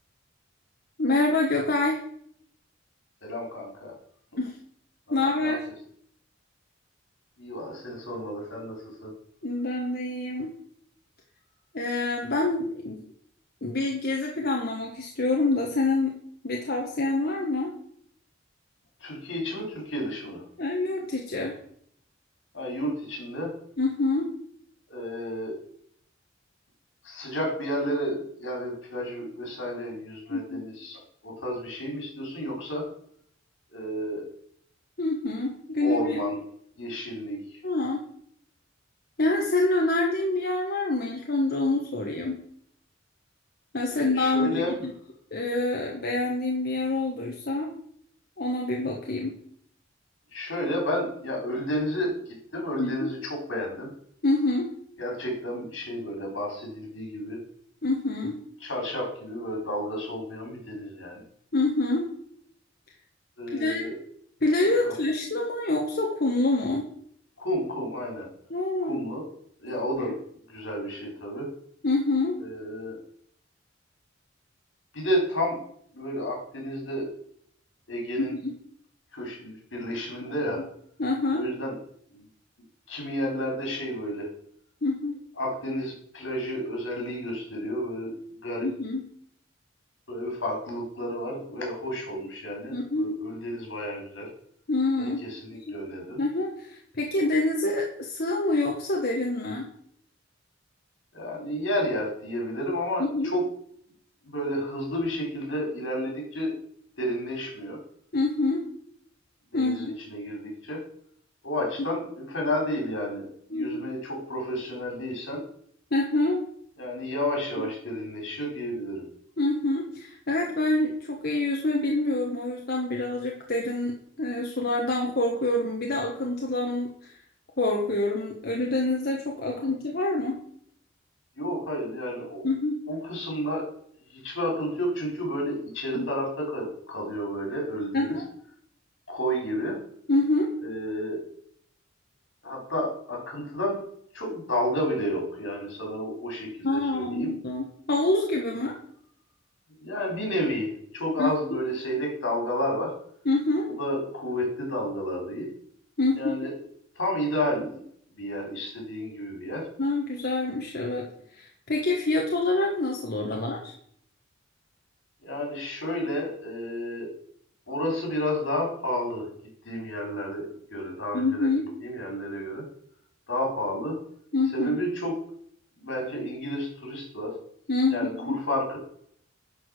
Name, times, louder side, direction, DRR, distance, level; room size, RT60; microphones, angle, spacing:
voice 1, 1.0-2.0 4.4-4.6 5.1-5.6 9.4-10.5 11.7-13.0 13.6-17.7 20.6-21.6 23.8-24.3 30.3-30.7 35.0-36.3 37.6-38.0 39.2-42.4 43.7-44.9 45.3-47.7 48.4-49.4 52.8-53.2 54.2-54.7 57.8-58.4 61.5-62.1 63.5-63.9 64.4-66.9 68.5-69.0 70.0-70.1 71.8-72.4 78.2-78.5 80.2-80.3 81.0-81.4 84.8-85.2 88.6-89.1 92.7-93.1 94.7-95.3 95.7-95.8 96.2-99.7 103.0-103.3 108.1-108.6 109.5-109.9 111.9-112.0 113.5-113.8 115.9-116.4 117.6-117.7 119.4-127.1 127.6-130.4 132.4-132.8 137.9-138.3 140.1-140.5 146.6-148.8 151.2-151.3 153.2-153.7 156.0-156.5 159.8-161.1 161.3-163.7 171.1-171.7 174.3-174.8 177.7-178.4, left 2 dB, 55° left, 0 dB, 1.3 m, -26 dB
voice 2, 3.2-3.9 5.1-5.6 7.4-8.8 9.0-9.1 19.0-20.4 22.5-23.5 24.9-25.6 27.0-32.9 33.7-34.3 35.8-36.4 36.8-37.6 43.9-44.7 50.3-52.1 52.5-53.9 55.0-57.4 58.6-61.2 63.4-64.0 64.8-65.0 67.4-68.3 68.8-69.3 69.6-70.2 70.5-71.5 72.4-73.0 74.9-75.6 75.9-77.1 77.9-78.3 79.1-80.6 81.3-81.8 82.1-82.3 82.9-84.3 85.4-88.1 88.4-88.7 90.1-94.3 95.0-96.2 101.1-103.4 104.2-106.5 107.0-107.8 109.5-110.8 111.4-115.4 116.8-119.1 129.5-129.7 131.4-132.4 132.9-133.7 134.1-138.2 139.1-139.8 140.6-141.2 142.4-143.8 144.1-147.3 149.8-152.9 153.7-155.5 156.1-156.5 156.9-157.8 158.2-159.7 165.2-167.1 167.7-169.3 169.6-172.6 173.3-174.0 174.5-175.1 175.8-177.4 177.9-178.8, equal, 80° left, 0 dB, 4.5 m, -31 dB
11.0 x 4.7 x 6.6 m, 0.64 s
head